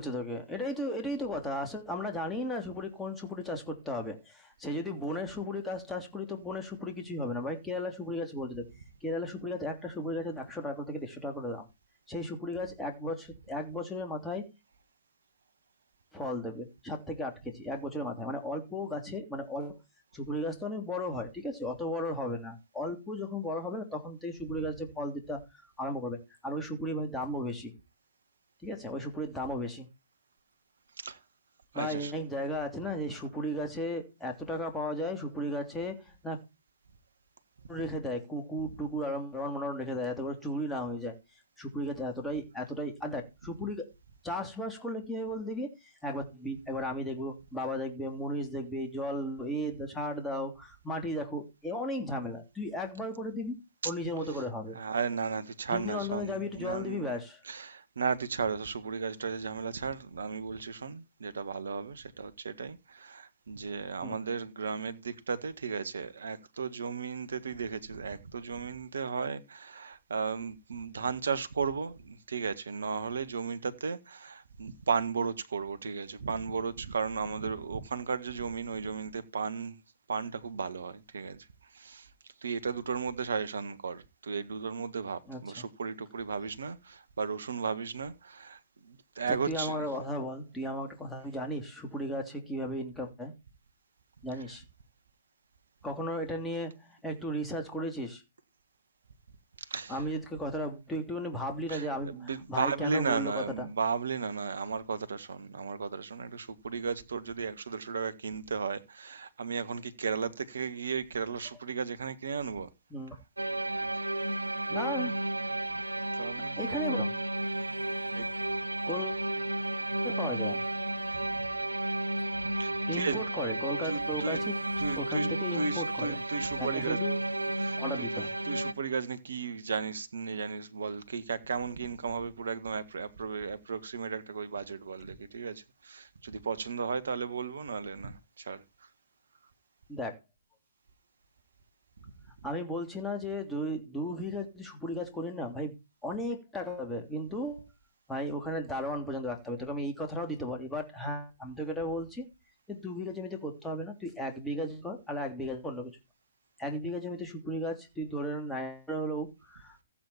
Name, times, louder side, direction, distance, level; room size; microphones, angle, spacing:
voice 1, 0.0-8.7 9.0-11.7 12.1-14.5 16.1-19.8 20.1-25.4 25.8-26.2 26.4-27.7 28.6-29.9 31.7-36.4 37.7-41.1 41.6-43.9 44.2-53.6 53.8-54.8 55.7-57.4 64.0-64.2 85.3-85.4 89.3-93.3 94.2-94.6 95.8-98.2 99.9-103.7 112.9-113.2 114.7-115.2 116.6-117.1 118.8-119.2 120.0-120.6 122.9-124.6 125.0-126.2 126.6-127.2 127.8-128.3 139.9-140.2 142.4-145.7 146.0-147.7 148.1-152.3 152.7-156.0 156.6-159.8, left 1 dB, 5° left, 3.0 m, -35 dB
voice 2, 31.7-32.1 53.8-53.9 54.3-54.4 54.7-57.2 57.4-79.7 80.1-81.4 81.7-82.1 82.4-88.6 88.8-89.9 94.3-94.4 99.7-100.1 101.7-112.7 116.2-116.6 118.1-118.3 121.0-121.4 122.6-123.1 123.8-124.4 124.7-127.0 127.5-128.1 128.4-138.6, right 5 dB, 70° right, 1.6 m, -35 dB
sound 1, 113.4-128.7, right 1 dB, 90° right, 0.9 m, -32 dB
15.0 x 8.8 x 4.4 m
figure-of-eight pair, 125°, 0 cm